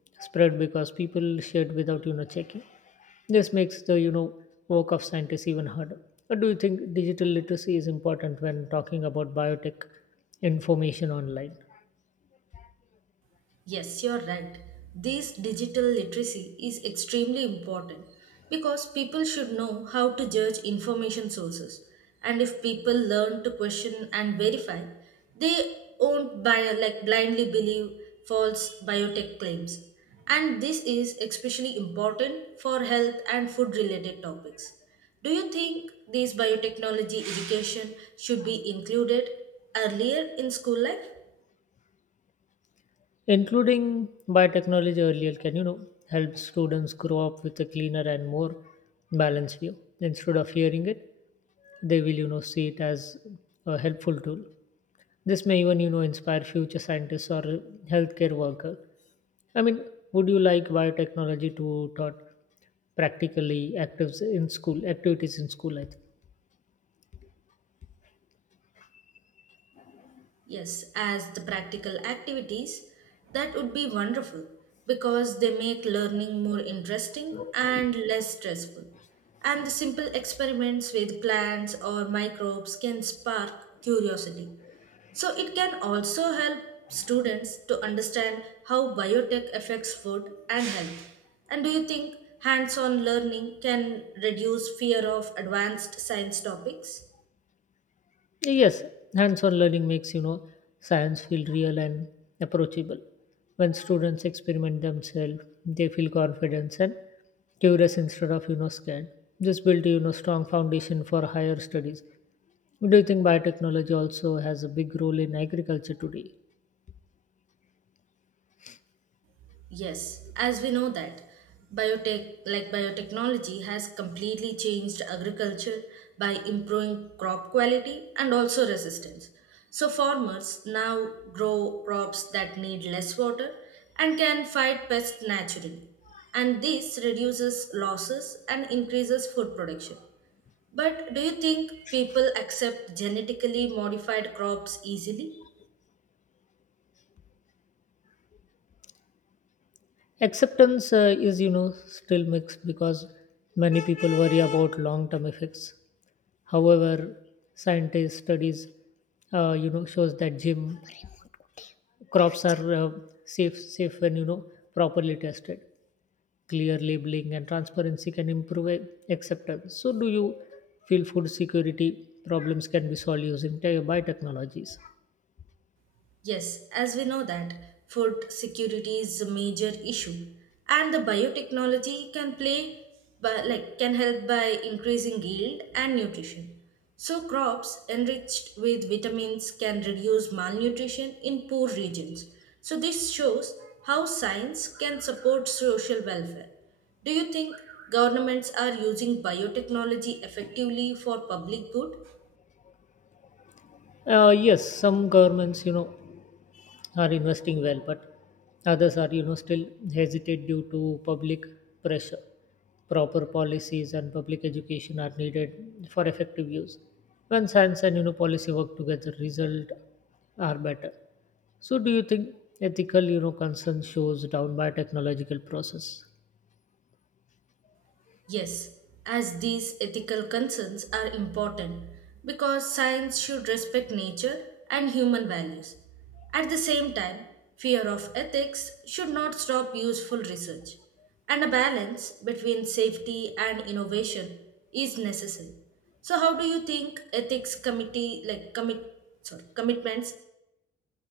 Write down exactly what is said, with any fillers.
spread because people shared without you know checking. This makes the you know work of scientists even harder. Or do you think digital literacy is important when talking about biotech information online? Yes, you're right. This digital literacy is extremely important because people should know how to judge information sources. And if people learn to question and verify, they won't buy, like blindly believe false biotech claims. And this is especially important for health and food related topics. Do you think this biotechnology education should be included earlier in school life? Including biotechnology earlier can you know help students grow up with a cleaner and more balanced view. Instead of fearing it, they will you know see it as a helpful tool. This may even you know inspire future scientists or healthcare workers. I mean, would you like biotechnology to taught practically actives in school activities in school? I think. Yes, as the practical activities, that would be wonderful because they make learning more interesting and less stressful. And the simple experiments with plants or microbes can spark curiosity. So it can also help students to understand how biotech affects food and health. And do you think hands on learning can reduce fear of advanced science topics? Yes, hands-on learning makes you know science feel real and approachable. When students experiment themselves, they feel confident and curious instead of you know scared. This built you know strong foundation for higher studies. Do you think biotechnology also has a big role in agriculture today? Yes, as we know that biotech like biotechnology has completely changed agriculture by improving crop quality and also resistance. So farmers now grow crops that need less water and can fight pests naturally. And this reduces losses and increases food production. But do you think people accept genetically modified crops easily? Acceptance uh, is you know still mixed because many people worry about long-term effects. However, scientist studies uh, you know shows that gym crops are uh, safe safe when you know properly tested. Clear labeling and transparency can improve a- acceptance. So do you feel food security problems can be solved using te- biotechnologies? Yes, as we know that food security is a major issue, and the biotechnology can play, but like can help by increasing yield and nutrition. So crops enriched with vitamins can reduce malnutrition in poor regions. So this shows how science can support social welfare. Do you think governments are using biotechnology effectively for public good? Uh, yes, some governments you know are investing well, but others are you know still hesitate due to public pressure. Proper policies and public education are needed for effective use. When science and you know policy work together, result are better. So do you think ethical you know concern shows down by technological process? Yes, as these ethical concerns are important because science should respect nature and human values. At the same time, fear of ethics should not stop useful research, and a balance between safety and innovation is necessary. So, how do you think ethics committee like commit sorry commitments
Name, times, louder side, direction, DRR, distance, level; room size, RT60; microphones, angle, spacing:
voice 1, 0.2-2.6 3.3-4.3 4.7-6.0 6.3-9.7 10.4-11.5 43.3-48.5 49.1-49.7 50.0-51.0 51.7-53.4 53.7-54.4 55.3-58.8 59.5-59.9 60.1-62.1 63.0-65.9 77.3-77.7 84.6-84.8 98.4-98.8 99.1-100.4 100.8-102.1 102.4-103.0 103.6-105.4 105.6-106.9 107.6-109.1 109.4-112.0 112.8-116.3 118.6-118.8 136.1-136.2 150.2-153.1 153.6-155.7 156.5-157.1 157.6-158.7 159.3-161.1 161.6-161.7 162.1-162.9 163.3-164.4 164.8-165.6 166.5-170.6 170.9-172.0 172.3-174.9 204.1-206.2 206.7-208.0 208.6-211.4 211.8-212.2 212.9-216.8 217.3-219.8 220.4-220.9 221.6-222.3 222.6-226.0, left 7 dB, 40° left, 17 dB, 0.5 m, -26 dB
voice 2, 13.7-14.6 14.9-18.0 18.5-21.8 22.2-24.9 25.4-25.7 26.0-27.9 28.3-29.8 30.3-34.7 35.2-39.3 39.7-41.0 70.5-72.8 73.3-74.4 74.9-78.9 79.4-83.5 83.8-84.5 85.1-91.1 91.5-92.1 92.4-97.0 119.7-121.1 121.7-135.8 136.3-140.0 140.7-145.3 176.2-177.5 177.9-180.2 180.7-182.7 183.2-186.5 187.0-192.2 192.6-196.5 197.0-201.9 228.3-228.7 229.0-231.8 232.2-234.4 234.7-235.7 236.3-237.2 237.6-240.7 241.3-244.3 244.7-245.5 246.0-248.8 249.2-250.1, right 9 dB, 85° right, 9 dB, 1.4 m, -28 dB
21.0 x 15.5 x 3.4 m, 0.88 s
cardioid pair, 90°, 20 cm